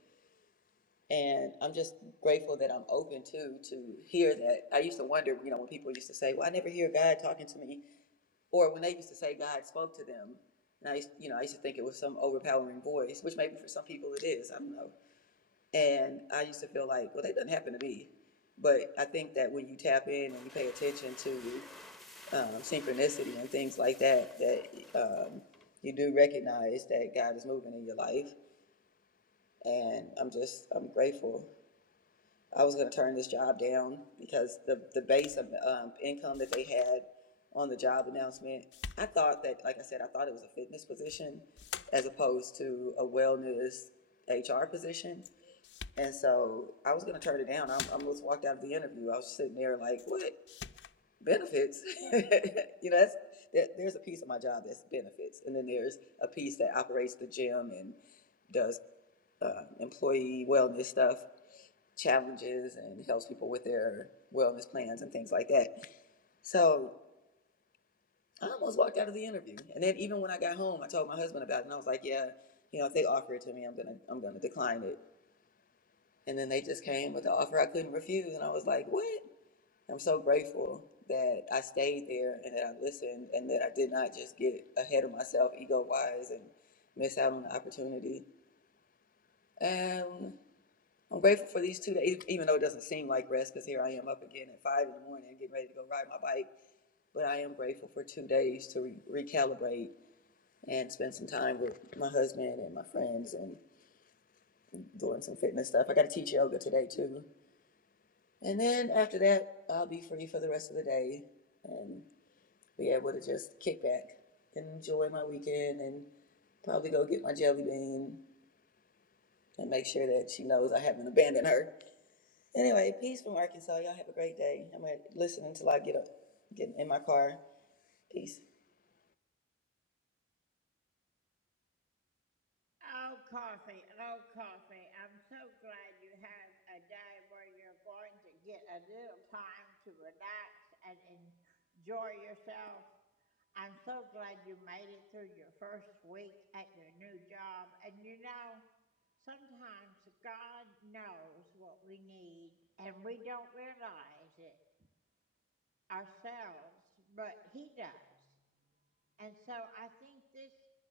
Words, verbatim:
And I'm just grateful that I'm open to to hear that. I used to wonder, you know, when people used to say, well, I never hear God talking to me, or when they used to say God spoke to them, and I, you know, I used to think it was some overpowering voice, which maybe for some people it is, I don't know. And I used to feel like, well, that doesn't happen to me. But I think that when you tap in and you pay attention to um, synchronicity and things like that, that um, you do recognize that God is moving in your life. And I'm just, I'm grateful. I was going to turn this job down because the, the base of um, income that they had on the job announcement, I thought that, like I said, I thought it was a fitness position as opposed to a wellness H R position. And so I was going to turn it down. I almost walked out of the interview. I was sitting there like, what? Benefits? You know, that's, that, there's a piece of my job that's benefits. And then there's a piece that operates the gym and does uh, employee wellness stuff, challenges, and helps people with their wellness plans and things like that. So I almost walked out of the interview. And then even when I got home, I told my husband about it. And I was like, yeah, you know, if they offer it to me, I'm going to I'm gonna decline it. And then they just came with the offer I couldn't refuse. And I was like, what? I'm so grateful that I stayed there and that I listened and that I did not just get ahead of myself ego-wise and miss out on the opportunity. And I'm grateful for these two days, even though it doesn't seem like rest, because here I am up again at five in the morning getting ready to go ride my bike. But I am grateful for two days to re- recalibrate and spend some time with my husband and my friends and doing some fitness stuff. I got to teach yoga today too. And then after that, I'll be free for the rest of the day and be able to just kick back and enjoy my weekend and probably go get my jelly bean and make sure that she knows I haven't abandoned her. Anyway, peace from Arkansas. Y'all have a great day. I'm going to listen until I get up, get in my car. Peace. Oh, Coffee, oh, Coffee, I'm so glad you had a day where you're going to get a little time to relax and enjoy yourself. I'm so glad you made it through your first week at your new job. And you know, sometimes God knows what we need and we don't realize it ourselves, but He does. And so I think this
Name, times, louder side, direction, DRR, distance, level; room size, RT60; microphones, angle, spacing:
voice 1, 1.1-7.8 8.5-10.4 10.8-14.9 15.7-18.1 18.6-21.6 22.3-25.4 25.8-28.3 29.6-31.5 32.5-37.0 37.5-38.6 39.0-41.4 41.9-43.8 44.3-45.2 46.0-50.3 51.2-53.1 53.5-57.9 58.5-58.8 59.4-61.2 61.5-61.7 62.0-65.9 66.4-66.9 68.4-72.3 72.7-75.0 76.3-79.2 79.9-80.8 81.1-86.5 87.0-88.2 89.6-90.3 91.1-96.5 97.1-99.9 100.6-103.6 104.7-107.2 108.4-111.2 111.6-112.0 112.8-114.0 114.6-116.1 116.6-118.2 119.6-121.7 122.5-126.1 126.5-127.4 128.1-128.4, left 3 dB, 50° left, 18 dB, 0.7 m, -33 dB
sound 1, 20.1-25.7, left 1 dB, ahead, 0.8 m, -53 dB
sound 2, 35.2-35.5 36.3-36.9 38.0-38.4 38.7-39.4 41.1-41.3 41.6-42.2 45.2-45.3 45.6-46.2 47.1-47.4 47.7-48.3 50.0-50.2 50.5-51.0, left 7 dB, 80° left, 0.7 m, -45 dB
voice 2, 132.8-140.5 140.8-142.8 143.5-148.6 149.2-154.6 155.9-158.4 159.2-160.7, right 2 dB, 45° right, 8 dB, 1.2 m, -50 dB
voice 3, 141.5-141.8 143.2-143.5 144.7-145.0 148.1-148.2 149.0-149.3 157.1-157.2 158.4-159.2, equal, 65° right, 2 dB, 6.1 m, -84 dB
25.0 x 21.5 x 7.7 m, 1.1 s
head